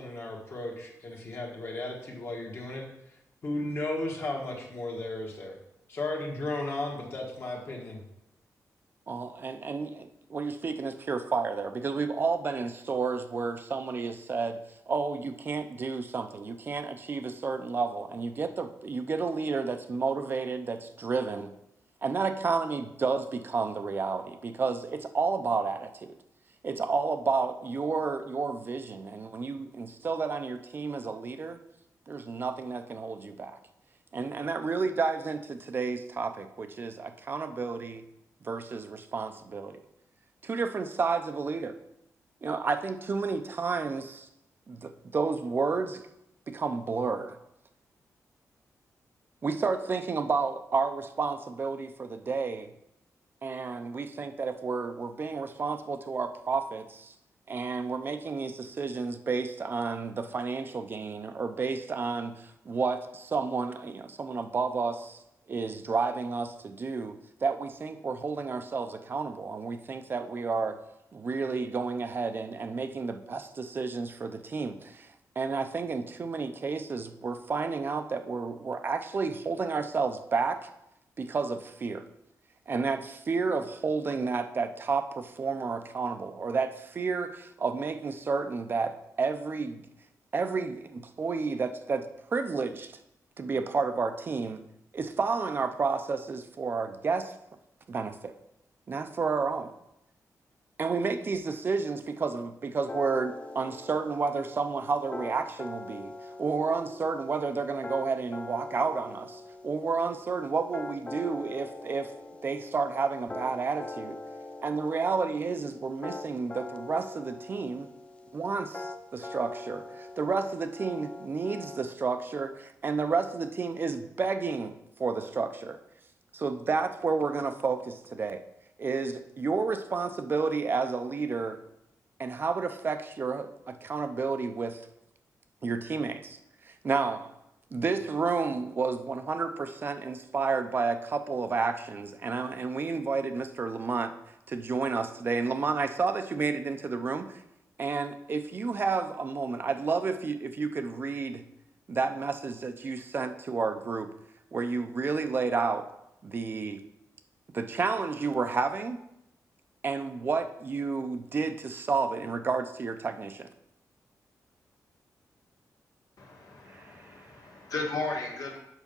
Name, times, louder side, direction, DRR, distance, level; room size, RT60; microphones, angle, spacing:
voice 1, 0.0-2.9 3.4-5.6 5.9-8.0, left 2 dB, 40° left, 0 dB, 1.7 m, -35 dB
voice 2, 9.1-14.6 14.9-21.5 22.0-26.2 26.6-31.6 32.1-33.6 34.1-38.0 38.4-39.8 40.4-41.7 42.4-44.3 44.7-46.0 46.5-47.4 49.4-52.7 53.4-57.1 57.5-65.2 65.5-70.8 71.1-75.1 75.4-80.7 81.2-82.0 82.7-89.9 90.3-92.9 93.4-94.6 94.9-97.3 97.9-98.3 98.9-99.7 100.8-106.1 106.4-112.1 112.4-114.2 114.6-117.9 118.3-124.7 125.0-125.8 126.3-128.4 128.8-131.6 132.2-134.8 135.6-136.4 136.6-137.3 137.7-144.1 144.5-147.4 147.8-151.4 151.9-154.1 154.5-155.9 156.2-156.8 157.5-159.0 159.8-163.5 166.7-166.9, right 4 dB, 35° right, 9 dB, 0.6 m, -31 dB
sound 1, 102.9-121.8, left 2 dB, 20° left, 0.5 m, -43 dB
voice 3, 166.2-168.6, left 3 dB, 75° left, -1 dB, 2.0 m, -35 dB
7.2 x 5.7 x 5.3 m, 0.83 s
wide cardioid pair, 165°, 6 cm